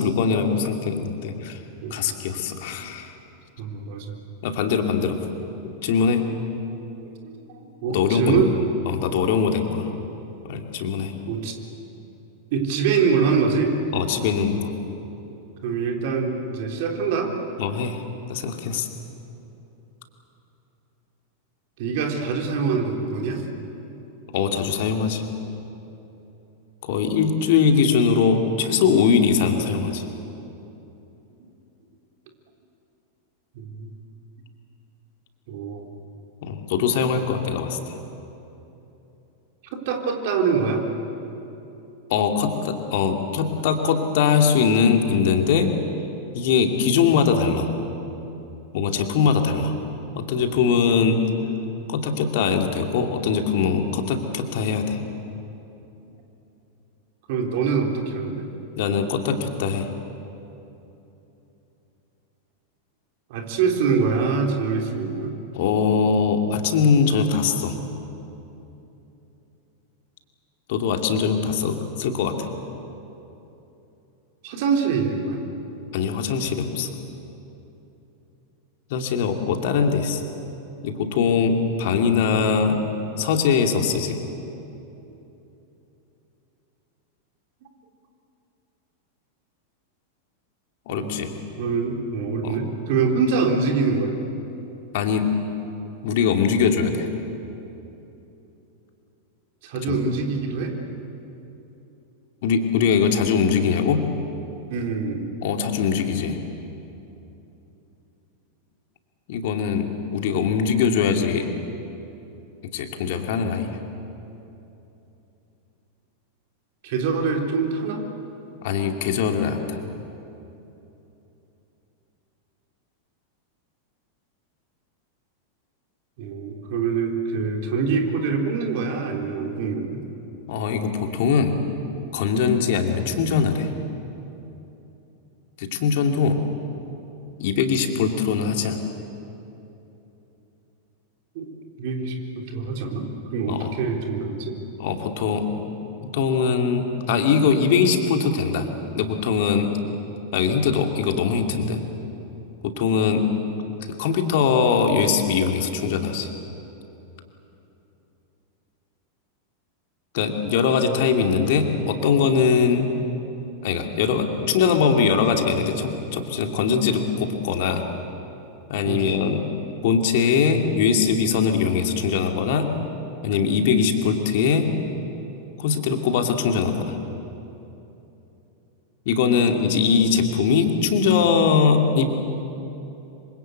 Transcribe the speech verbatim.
물건이라는 상태였는데 가습기였어. 어, 맞아. 나 반대로 반대로 질문해. 뭐, 너 어려운 질문? 거, 어, 나도 어려운 거 된 거야. 빨리 질문해. 뭐, 지, 이 집에 있는 걸로 하는 거지? 어, 집에 있는 거. 그럼 일단 이제 시작한다. 어, 해. 나 생각했어. 네가 자주 사용하는 물건이야? 어, 자주 사용하지. 거의 일주일 기준으로 최소 오 일 이상 사용하지. 오, 어, 너도 사용할 것 같아, 내가 봤을 때. 켰다 껐다 하는 거야? 어, 켰다, 어, 켰다 껐다 할 수 있는 있는데 이게 기종마다 달라. 뭔가 제품마다 달라. 어떤 제품은 껐다 켰다 안 해도 되고 어떤 제품은 껐다 켰다 해야 돼. 그럼 너는 어떻게 하는데? 나는 껐다 켰다 해. 아침에 쓰는 거야? 저녁에 쓰는 거야? 어, 아침 저녁 다 써. 너도 아침 저녁 다 써, 쓸 것 같아. 화장실에 있는 거야? 아니, 화장실에 없어. 화장실에 없고 다른 데 있어. 이게 보통 방이나 서재에서 쓰지. 어렵지? 그러면 뭐 어렵네. 어. 그러면 혼자 움직이는 거야? 아니, 우리가 움직여줘야 돼. 자주 움직이기도 해? 우리, 우리가 이걸 자주 움직이냐고? 음. 어, 자주 움직이지. 이거는 우리가 움직여줘야지 이제 동작을 하는 아이야. 계절을 좀 타나? 아니, 계절은 안 타. 음, 그러면은 그 전기 코드를 꽂는 거야? 아니면 안 꽂는 거야? 어, 이거 보통은 건전지 아니면 충전을 해. 근데 충전도 이백이십 볼트로는 하지 않아. 이백이십 볼트로 하지 않아? 그럼 어. 어떻게 충전하지? 어, 보통, 보통은, 아, 이거 이백이십 볼트 된다. 근데 보통은, 아, 이거 힌트도, 이거 너무 힌트인데. 보통은 그 컴퓨터 유에스비 이용해서 충전하지. 그러니까 여러 가지 타입이 있는데 어떤 거는 아니 그러니까 여러 충전하는 방법이 여러 가지가 있는데 첫 번째는 건전지를 꼽거나 아니면 본체에 유에스비 선을 이용해서 충전하거나 아니면 이백이십 볼트에 콘센트를 꼽아서 충전하거나. 이거는 이제 이 제품이 충전이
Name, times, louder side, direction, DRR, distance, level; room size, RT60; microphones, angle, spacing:
voice 1, 0.0-1.6 1.9-3.2 4.4-5.2 5.6-6.2 7.9-9.6 10.4-11.1 13.9-14.6 17.6-18.0 18.3-18.9 24.3-25.2 26.8-30.0 36.4-37.8 42.1-45.7 46.3-47.7 48.7-49.7 50.1-51.2 51.9-55.0 58.8-59.9 65.5-67.8 70.7-72.5 75.9-76.9 78.9-80.2 80.8-82.8 83.2-84.2 90.9-91.3 92.4-92.6 94.9-95.3 96.0-97.1 99.8-100.2 102.4-104.1 105.4-106.4 109.3-111.5 112.7-113.7 118.6-119.8 130.5-131.6 132.1-133.7 135.6-136.4 137.4-138.8 143.5-143.8 144.8-145.4 146.0-148.7 148.9-149.7 150.3-151.8 152.6-153.3 154.0-156.3 160.1-162.9 163.6-167.8 168.7-169.5 169.8-172.7 173.2-174.7 175.6-177.0 179.1-182.1, left 6 dB, 50° left, 4 dB, 2.7 m, -21 dB
voice 2, 1.8-2.1 2.8-2.9 3.6-4.1 7.2-8.5 11.3-11.5 12.5-13.7 15.6-17.3 21.8-23.5 33.6-34.0 35.5-35.8 39.7-40.8 57.3-58.5 63.3-65.3 74.4-75.4 90.9-91.3 91.6-94.2 99.6-100.7 104.7-105.2 116.8-118.0 126.2-130.0 141.4-141.5 141.8-144.6 168.9-169.0, right 5 dB, 50° right, 2 dB, 3.5 m, -24 dB
26.5 x 25.0 x 8.1 m, 3.0 s
figure-of-eight pair, 90°, 0 cm